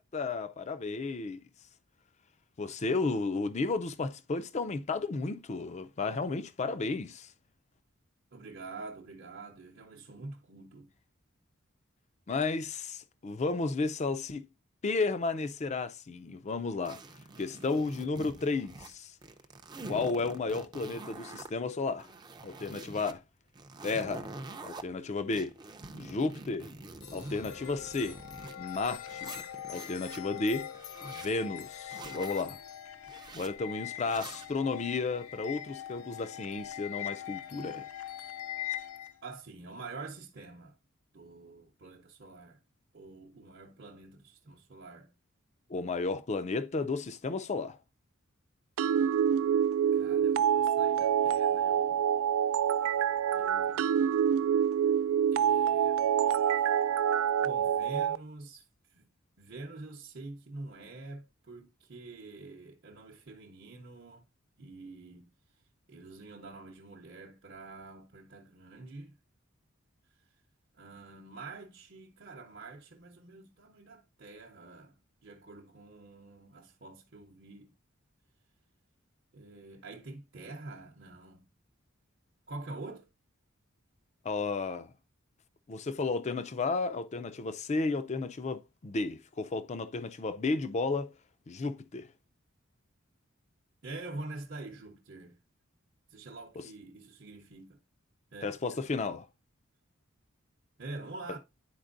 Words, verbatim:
Tá, parabéns. Você, o, o nível dos participantes tem aumentado muito. Tá, realmente, parabéns. Obrigado, obrigado. Eu realmente sou muito culto. Mas vamos ver se ela se permanecerá assim. Vamos lá. Questão de número três. Qual é o maior planeta do sistema solar? Alternativa A, Terra. Alternativa B, Júpiter. Alternativa C, Marte. Alternativa D, Vênus. Vamos lá. Agora estamos indo para astronomia, para outros campos da ciência, não mais cultura. Assim, é o maior sistema do planeta solar, ou o maior planeta do sistema solar. O maior planeta do sistema solar. Cara, eu vou sair da Terra, eu... eu... É... Bom, Vênus... Vênus eu sei que não é, porque é nome feminino e eles iam dar nome de mulher para um planeta grande. Ah, Marte, cara, Marte é mais ou menos o tamanho da Terra, de acordo com as fotos que eu vi. É, aí tem Terra? Não. Qual que é o outro? Ah, você falou alternativa A, alternativa C e alternativa D. Ficou faltando a alternativa B de bola, Júpiter. É, eu vou nessa daí, Júpiter. Seja lá o que Os- isso significa. É, Resposta final. é, vamos lá.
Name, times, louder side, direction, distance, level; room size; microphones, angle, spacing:
voice 1, 0.0-1.4 2.6-7.3 12.3-14.5 14.8-17.0 17.4-19.1 19.9-22.1 22.4-23.2 23.8-24.3 24.6-25.5 25.9-26.7 27.1-28.2 28.6-29.4 29.7-30.7 31.0-32.6 33.3-37.9 45.7-47.8 84.2-84.9 85.7-91.1 91.5-92.1 96.6-96.7 98.4-99.3, left 3 dB, 35° left, 0.4 m, -33 dB
voice 2, 8.3-10.9 39.2-40.8 41.1-42.6 42.9-45.1 49.9-52.0 53.3-53.9 55.3-56.0 57.4-59.1 59.4-64.2 64.6-65.3 65.9-69.2 70.7-77.7 79.3-81.5 82.5-83.1 93.8-95.4 96.1-97.8 98.3-98.8 100.8-101.4, right 3 dB, 55° right, 0.7 m, -46 dB
sound 1, 16.9-18.9 19.2-21.5 21.9-23.1 23.5-24.8 25.3-28.6 29.0-30.2 30.7-31.3 31.9-32.4 33.0-33.5 34.0-34.5, right 2 dB, 20° right, 0.5 m, -45 dB
sound 2, 27.0-39.1, left 11 dB, 85° left, 0.5 m, -42 dB
sound 3, 48.8-58.2, right 8 dB, 80° right, 0.3 m, -26 dB
10.0 x 4.3 x 2.5 m
head